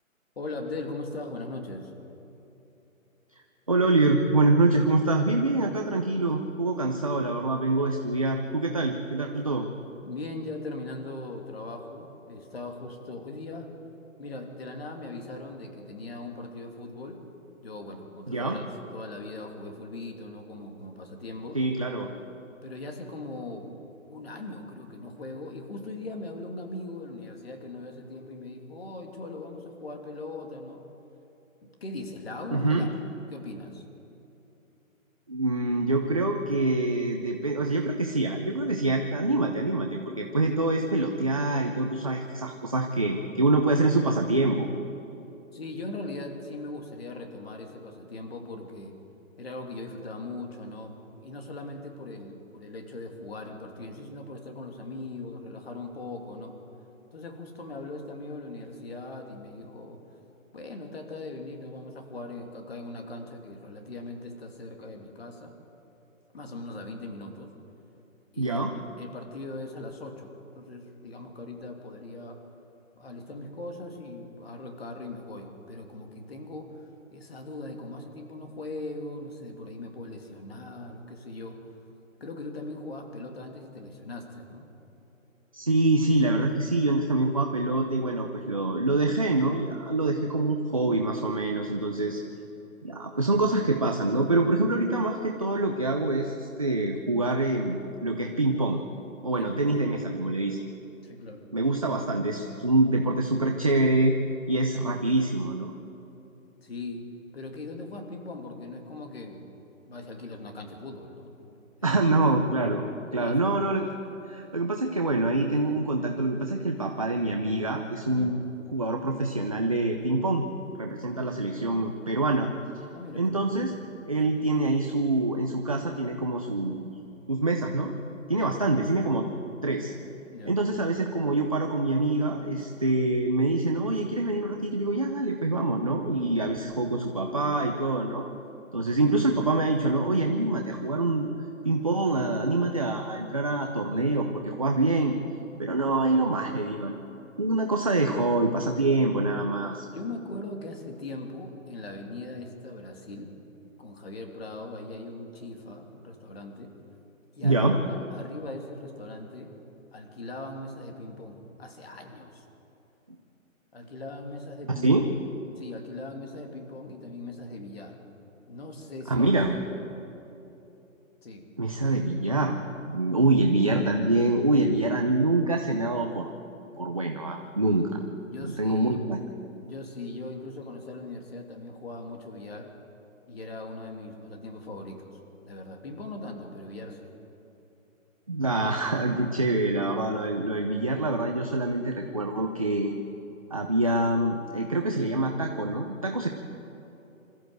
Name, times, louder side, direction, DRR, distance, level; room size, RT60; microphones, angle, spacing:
voice 1, 0.4-1.9 10.0-13.7 14.2-17.2 17.6-18.7 18.9-21.6 22.6-23.7 24.1-30.8 31.6-33.0 33.3-33.8 45.5-48.9 49.4-51.0 51.2-56.6 57.1-60.0 60.5-65.5 66.3-67.5 68.3-72.4 73.0-81.6 82.2-84.7 99.3-99.6 101.0-101.4 106.6-107.1 107.3-109.5 109.9-112.1 113.1-113.5 118.1-118.3 122.9-123.5 128.3-128.6 130.3-130.6 136.4-136.6 145.8-146.3 149.9-153.3 153.8-156.7 157.4-159.5 159.9-162.4 163.7-165.1 165.5-168.0 168.5-169.3 171.2-171.4 178.3-179.0 179.6-182.7 183.3-187.1, left 2 dB, 45° left, 3 dB, 2.8 m, -40 dB
voice 2, 3.7-9.7 18.3-18.6 21.5-22.1 32.5-32.8 35.3-44.7 68.4-68.7 85.5-92.2 92.8-98.8 99.2-100.6 101.5-104.1 104.5-105.7 111.8-112.8 113.1-113.9 114.3-118.4 118.7-120.4 120.8-122.5 123.2-123.7 124.1-126.9 127.3-127.9 128.3-129.3 129.6-129.9 130.5-138.3 138.7-141.3 141.6-145.2 145.6-146.9 147.4-149.9 157.4-157.8 164.8-165.0 169.1-169.6 171.6-172.6 172.9-176.3 176.8-178.0 178.4-179.2 188.3-192.9 193.5-196.3, right 2 dB, 25° right, 3 dB, 0.7 m, -25 dB
26.5 x 14.0 x 7.8 m, 2.9 s
hypercardioid pair, 175°, 41 cm